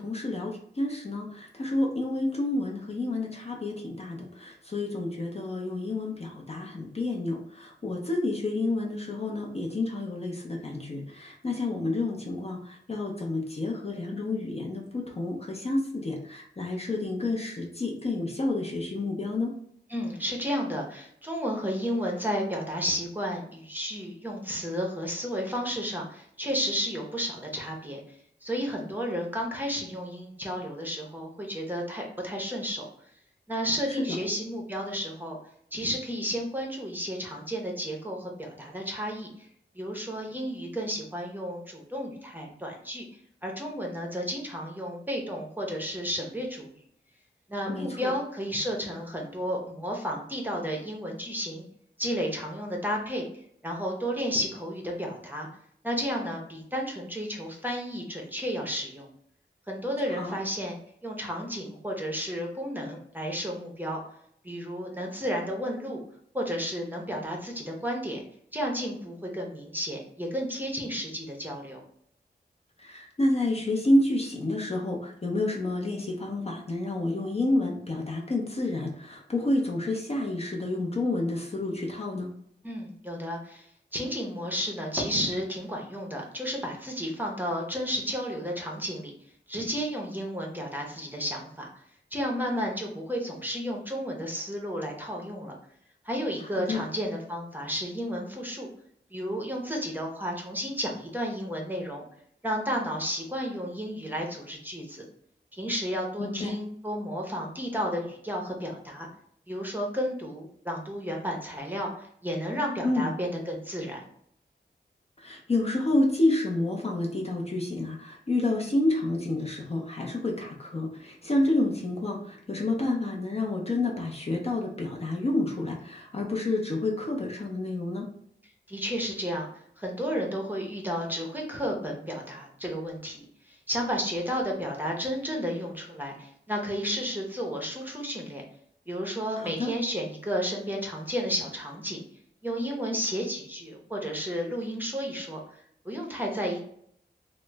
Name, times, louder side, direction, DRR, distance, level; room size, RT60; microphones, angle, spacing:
voice 1, 0.0-19.5 47.7-48.1 60.2-60.4 72.8-82.3 96.7-96.8 106.2-106.5 112.8-113.1 115.2-128.1 139.4-139.7, left 2 dB, 35° left, -1 dB, 0.6 m, -29 dB
voice 2, 19.9-32.9 33.5-35.4 35.7-39.5 39.7-43.0 43.4-46.7 47.5-51.7 52.0-53.3 53.6-55.5 55.8-59.1 59.7-64.0 64.4-66.0 66.3-68.2 68.5-71.8 82.6-89.1 89.5-91.7 92.1-95.6 96.0-98.7 99.1-102.0 102.4-105.0 105.5-109.1 109.5-114.0 128.7-129.5 129.8-138.4 138.9-142.0 142.4-145.4 145.8-146.6, equal, 10° right, 0 dB, 0.7 m, -32 dB
2.9 x 2.1 x 3.3 m, 0.66 s
wide cardioid pair, 80°, 18 cm